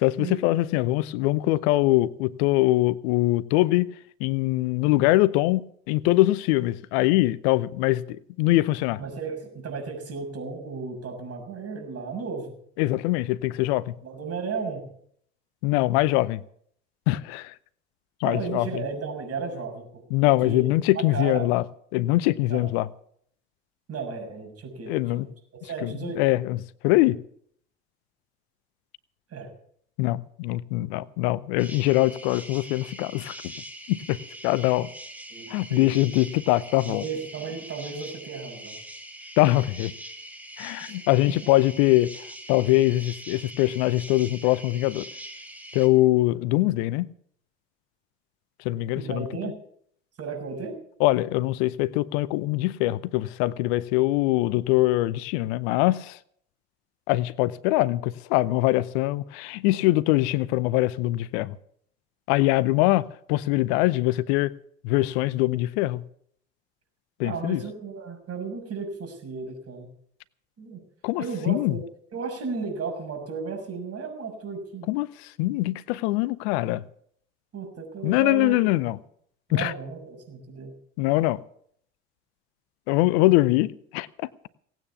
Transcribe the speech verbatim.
Então, se você falasse assim, ó, vamos, vamos colocar o, o, To- o, o Toby em- no lugar do Tom em todos os filmes, aí, talvez, mas não ia funcionar. Mas é- então vai ter que ser o Tom, o Tobey Maguire lá novo. Exatamente, ele tem que ser jovem. Lá do Homem-Aranha um. Não, mais jovem. Não, Mais ele, já- jovem. é, não, ele era jovem, pô. Não, mas ele não Porque tinha a quinze anos cara. lá. Ele não tinha quinze anos Não, lá. não, é, ele tinha o quê? Ele não. Acho que, dezessete, dezoito. é, uns- por aí. É. Não, não, não, não. Eu, em geral, eu discordo com você nesse caso. Ah, não. Deixa do jeito que tá, que tá bom. Talvez, talvez, talvez você tenha razão. Talvez. A gente pode ter, talvez, esses, esses personagens todos no próximo Vingadores. Que é o Doomsday, né? Se eu não me engano, esse é o Vai nome que tá. ter? Será que vai ter? Olha, eu não sei se vai ter o Tony como Homem de Ferro, porque você sabe que ele vai ser o Doutor Destino, né? Mas a gente pode esperar, né? Nunca se sabe, uma variação. E se o Doutor Destino for uma variação do Homem de Ferro? Aí abre uma possibilidade de você ter versões do Homem de Ferro. Ah, Pense mas nisso. eu, ah, cara, eu não queria que fosse ele, cara. Como Eu assim? gosto, eu acho ele legal como ator, mas assim, não é um ator que. Como assim? O que que você tá falando, cara? Puta, eu Não, não, não, não, não, não. não. Ah, não, eu gosto muito dele. Não, não. Eu vou, eu vou dormir.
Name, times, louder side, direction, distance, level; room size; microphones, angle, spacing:
voice 1, 0.0-3.9 4.2-9.0 12.8-13.9 15.6-16.4 17.1-17.5 18.2-18.8 20.1-21.6 21.9-22.9 24.9-25.3 25.8-26.6 26.8-27.2 30.0-33.3 33.9-34.2 34.4-34.9 35.5-37.0 39.4-39.9 40.6-42.1 42.5-45.1 45.7-47.1 48.6-49.3 51.0-56.2 57.1-61.6 62.3-64.5 64.8-66.0 67.2-67.6 71.0-71.8 74.9-76.8 78.0-79.0 79.5-79.7 81.0-81.4 82.9-84.3, left 17 dB, 65° left, 0.7 m, -23 dB
voice 2, 9.0-12.5 14.0-14.8 18.2-19.9 20.2-20.6 20.9-21.5 22.5-22.7 23.9-25.3 25.6-26.2 29.3-29.5 35.3-36.1 36.9-38.8 40.8-41.0 48.9-49.5 50.2-50.7 67.2-69.9 70.6-70.8 71.2-71.8 72.1-74.9 77.5-78.8 79.5-80.7, right 5 dB, 45° right, 6.3 m, -34 dB
sound 1, 31.6-45.9, right 1 dB, 5° right, 3.1 m, -43 dB
18.5 x 9.1 x 7.2 m
hypercardioid pair, 60°, 34 cm